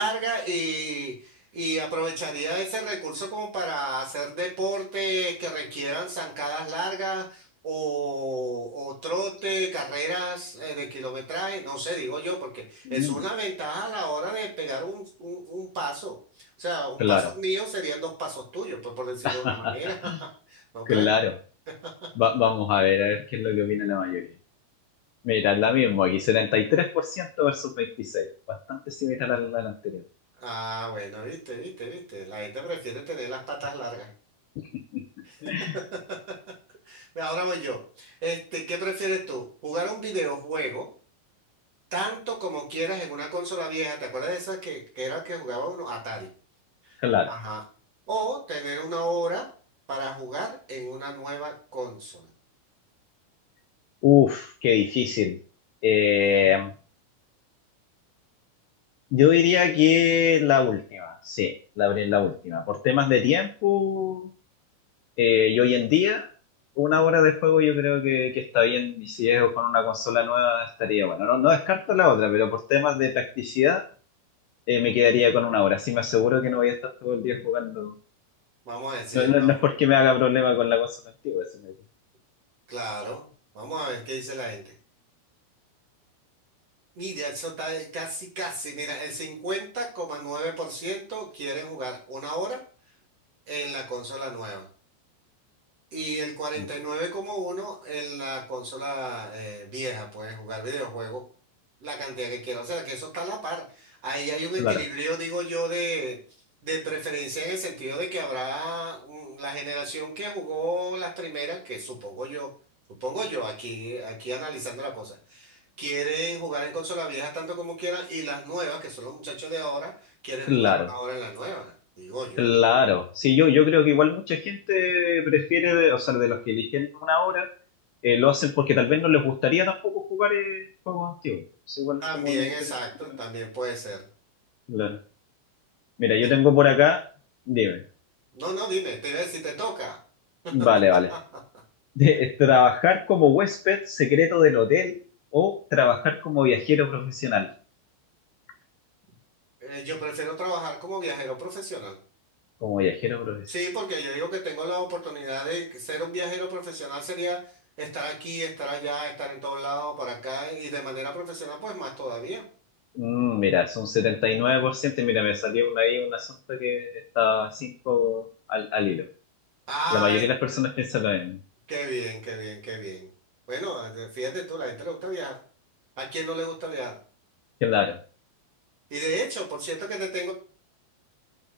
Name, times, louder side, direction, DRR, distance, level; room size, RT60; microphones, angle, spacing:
voice 1, 0.0-20.1 20.5-21.1 30.4-34.1 35.2-35.4 35.7-35.8 36.1-36.2 36.9-40.9 41.9-46.3 46.8-46.9 47.3-47.6 48.1-49.5 49.9-52.3 78.7-79.5 82.7-83.3 83.5-84.6 87.0-92.6 93.5-94.7 95.9-101.2 101.8-106.2 106.6-112.5 113.0-121.7 122.0-122.6 132.0-134.0 138.3-140.0 140.4-140.5 141.1-141.2 149.6-151.9 153.5-157.5 157.8-162.4 169.7-170.2 171.7-173.1 173.5-175.4 176.0-176.9 178.9-180.3, right 1 dB, 40° right, 1 dB, 2.7 m, -32 dB
voice 2, 12.9-13.3 17.0-17.3 19.2-20.2 20.9-21.3 22.2-24.3 25.3-30.0 34.6-34.7 34.9-35.0 35.4-35.8 47.0-47.3 54.0-55.4 55.8-56.7 59.1-64.3 65.2-66.3 66.8-73.9 74.7-77.9 79.1-81.0 81.3-81.7 104.6-104.8 120.5-120.9 122.4-127.5 128.0-132.5 134.7-135.0 136.0-137.0 137.5-137.8 140.5-141.1 142.0-145.0 145.3-147.5 152.6-153.5 163.0-169.1 169.9-171.4 177.6-178.0, left 9 dB, 85° left, 8 dB, 2.4 m, -22 dB
11.0 x 5.1 x 8.5 m, 0.38 s
omnidirectional pair, 6.0 m